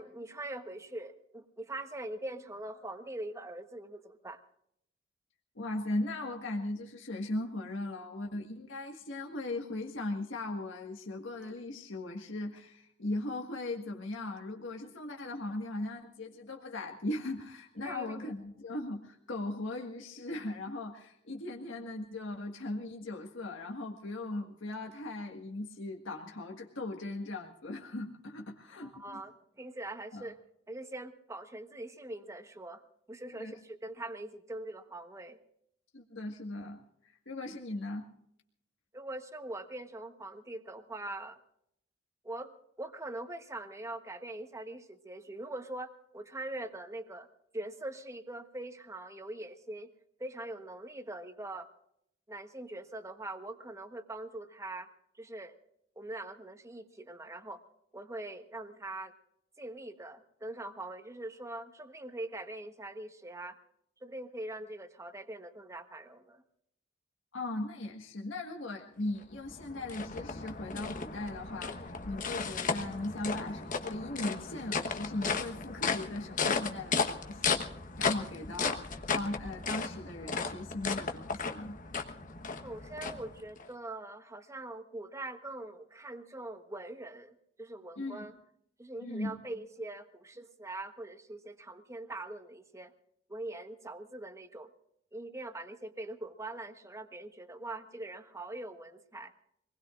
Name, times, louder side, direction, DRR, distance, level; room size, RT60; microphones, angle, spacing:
voice 1, 0.0-4.4 17.8-18.3 28.8-30.4 30.7-32.8 33.1-35.4 38.9-41.4 42.2-47.3 47.5-49.9 50.2-51.7 52.3-54.9 55.2-55.6 56.0-57.6 57.9-59.1 59.6-63.6 64.0-66.4 82.6-88.3 88.8-92.9 93.3-94.7 95.1-99.3, right 2 dB, 15° right, 7 dB, 1.2 m, -42 dB
voice 2, 5.5-29.2 30.1-30.2 33.3-33.5 35.9-36.8 37.2-38.0 67.3-77.6 78.0-78.8 79.1-81.8 88.0-88.2 89.0-89.3, left 2 dB, 80° left, 1 dB, 1.7 m, -38 dB
sound 1, 69.2-83.7, left 5 dB, 45° left, 1.1 m, -35 dB
25.5 x 20.0 x 2.5 m, 0.74 s
head